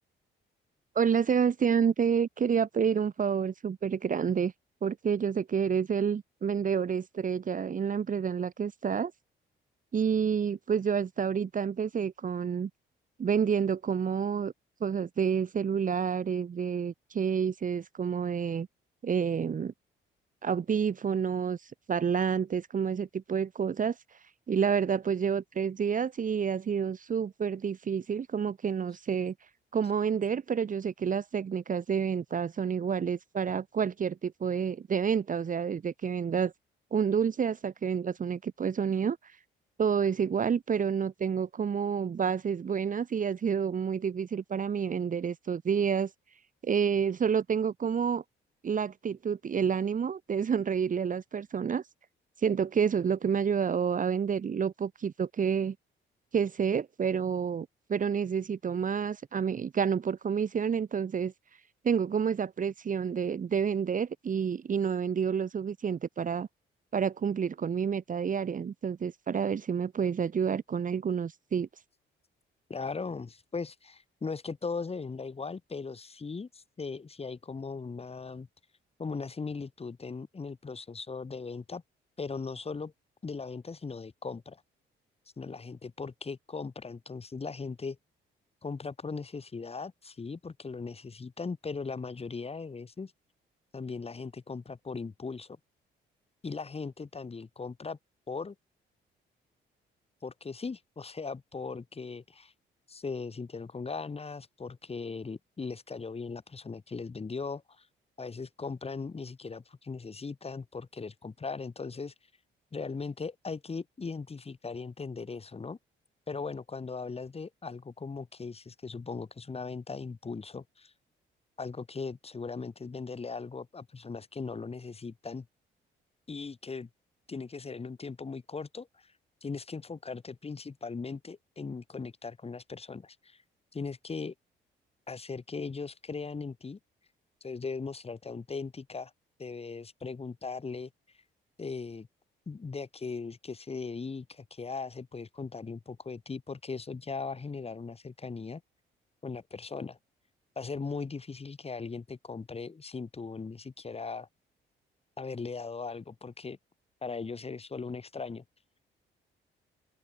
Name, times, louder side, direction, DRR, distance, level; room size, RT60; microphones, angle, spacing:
voice 1, 0.9-4.5 4.8-9.1 9.9-12.7 13.2-14.5 14.8-18.7 19.0-19.7 20.4-21.6 21.9-23.9 24.5-29.3 29.7-36.5 36.9-39.2 39.8-46.1 46.6-48.2 48.6-51.8 52.4-55.7 56.3-61.3 61.8-66.5 66.9-71.7, right 7 dB, 40° right, 1.3 m, -29 dB
voice 2, 72.7-78.5 79.0-81.8 82.2-82.9 83.2-84.6 85.4-88.0 88.6-93.1 93.7-95.6 96.4-98.0 98.3-98.6 100.2-102.5 102.9-107.9 108.2-112.1 112.7-115.8 116.3-120.9 121.6-125.5 126.3-126.9 127.3-129.1 129.4-133.4 133.7-134.3 135.1-136.8 137.4-139.1 139.4-140.9 141.6-142.1 142.5-148.6 149.2-150.0 150.6-154.3 155.2-156.6 157.0-158.4, left 4 dB, 30° left, 3.9 m, -38 dB
open air
cardioid pair, 90°, 20 cm